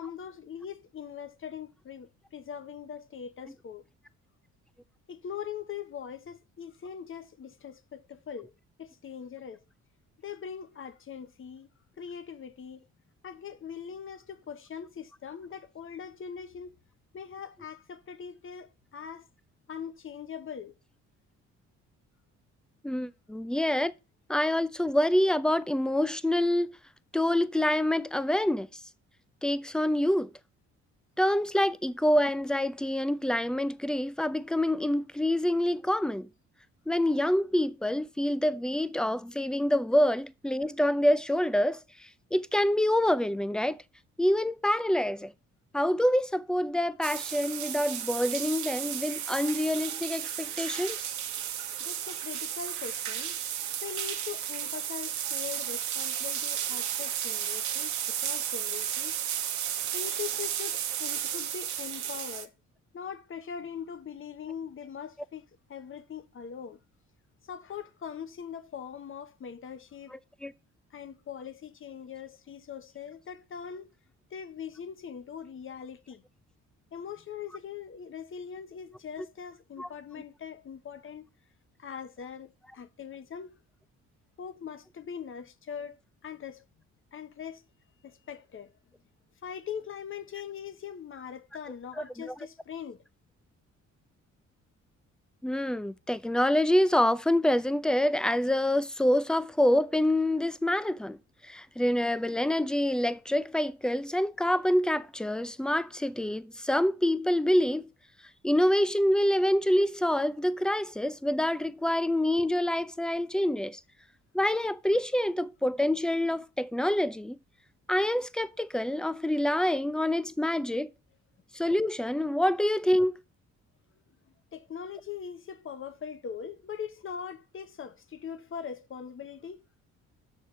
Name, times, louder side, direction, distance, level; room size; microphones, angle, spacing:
voice 1, 0.0-3.8 5.1-8.5 8.8-9.6 10.2-11.7 12.0-12.8 13.2-16.8 17.1-19.3 19.7-20.7 51.8-53.4 53.8-57.9 58.2-59.2 59.9-62.5 62.9-66.8 67.4-70.1 70.9-73.9 74.3-76.2 76.9-81.3 81.8-83.5 84.4-86.6 87.1-87.6 88.0-88.7 89.4-93.0 124.5-129.6, left 7 dB, 45° left, 0.9 m, -41 dB
voice 2, 22.8-23.9 24.3-26.7 27.1-28.8 29.4-30.3 31.2-36.3 36.9-43.8 44.2-45.3 45.7-51.1 70.4-70.5 79.8-79.9 92.0-92.1 95.4-107.9 108.4-113.8 114.3-117.4 117.9-120.9 121.5-123.2, left 1 dB, 5° left, 0.5 m, -26 dB
sound 1, 47.0-62.5, right 10 dB, 70° right, 1.1 m, -33 dB
6.4 x 4.7 x 6.8 m
cardioid pair, 90°, 30 cm